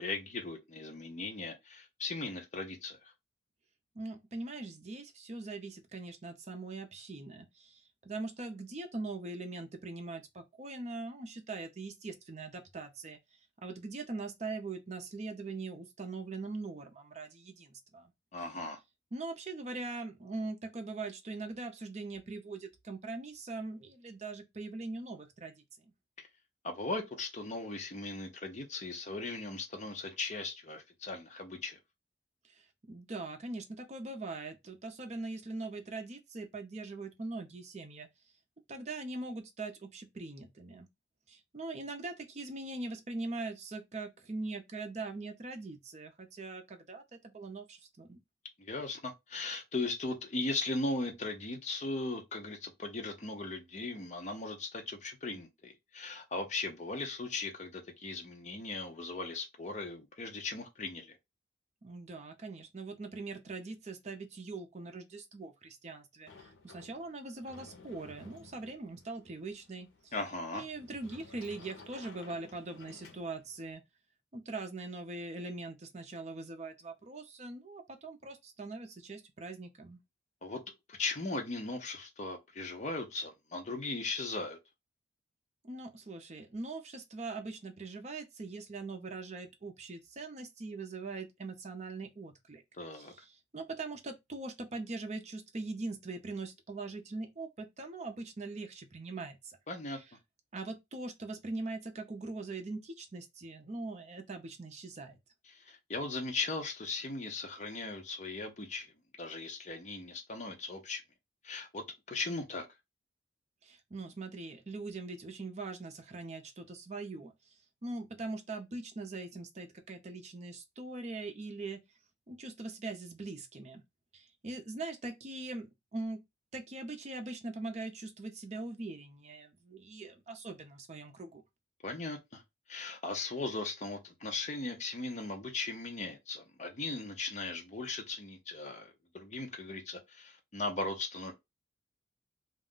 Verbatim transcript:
реагируют на изменения в семейных традициях? Ну, понимаешь, здесь все зависит, конечно, от самой общины. Потому что где-то новые элементы принимают спокойно, ну, считая это естественной адаптацией, а вот где-то настаивают на следовании установленным нормам ради единства. Ага, Но вообще говоря, м, такое бывает, что иногда обсуждение приводит к компромиссам или даже к появлению новых традиций. а бывает вот, что новые семейные традиции со временем становятся частью официальных обычаев? Да, конечно, такое бывает. Вот особенно если новые традиции поддерживают многие семьи. Вот тогда они могут стать общепринятыми. Но иногда такие изменения воспринимаются как некая давняя традиция, хотя когда-то это было новшеством. Ясно. То есть вот если новую традицию, как говорится, поддержит много людей, м, она может стать общепринятой. А вообще, бывали случаи, когда такие изменения вызывали споры, прежде чем их приняли? Да, конечно. Вот, например, традиция ставить елку на Рождество в христианстве. Ну, сначала она вызывала споры, но со временем стала привычной. Ага. И в других религиях тоже бывали подобные ситуации. Вот разные новые элементы сначала вызывают вопросы, ну а потом просто становятся частью праздника. Вот почему одни новшества приживаются, а другие исчезают? Ну, слушай, новшество обычно приживается, если оно выражает общие ценности и вызывает эмоциональный отклик. Так. Ну, потому что то, что поддерживает чувство единства и приносит положительный опыт, оно обычно легче принимается. Понятно. А вот то, что воспринимается как угроза идентичности, ну, это обычно исчезает. Я вот замечал, что семьи сохраняют свои обычаи, даже если они не становятся общими. Вот почему так? Ну, смотри, людям ведь очень важно сохранять что-то свое. Ну, потому что обычно за этим стоит какая-то личная история или чувство связи с близкими. И знаешь, такие, м, такие обычаи обычно помогают чувствовать себя увереннее, и особенно в своем кругу. Понятно. А с возрастом вот отношение к семейным обычаям меняется. Одни начинаешь больше ценить, а к другим, как говорится, наоборот, становится.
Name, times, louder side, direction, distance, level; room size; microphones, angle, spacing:
voice 1, 0.0-3.1 18.3-18.8 26.2-26.3 26.6-31.8 48.6-61.2 70.1-70.7 80.4-80.6 80.9-84.6 92.8-93.1 99.7-100.0 105.5-108.9 109.2-111.0 111.4-112.7 131.8-132.4 132.7-141.3, left 3 dB, 35° left, 0.6 m, -38 dB
voice 2, 3.9-13.2 13.6-18.1 19.1-25.9 32.4-38.1 38.7-40.9 41.3-48.2 61.8-70.1 70.5-73.8 74.3-80.0 85.6-92.6 92.9-99.6 99.9-100.1 100.5-105.2 113.6-117.3 117.8-121.8 122.3-123.8 124.1-126.2 126.5-131.4, right 3 dB, 35° right, 0.5 m, -42 dB
Sliding door, 66.3-73.7, left 3 dB, 75° left, 0.7 m, -55 dB
2.4 x 2.1 x 3.6 m
head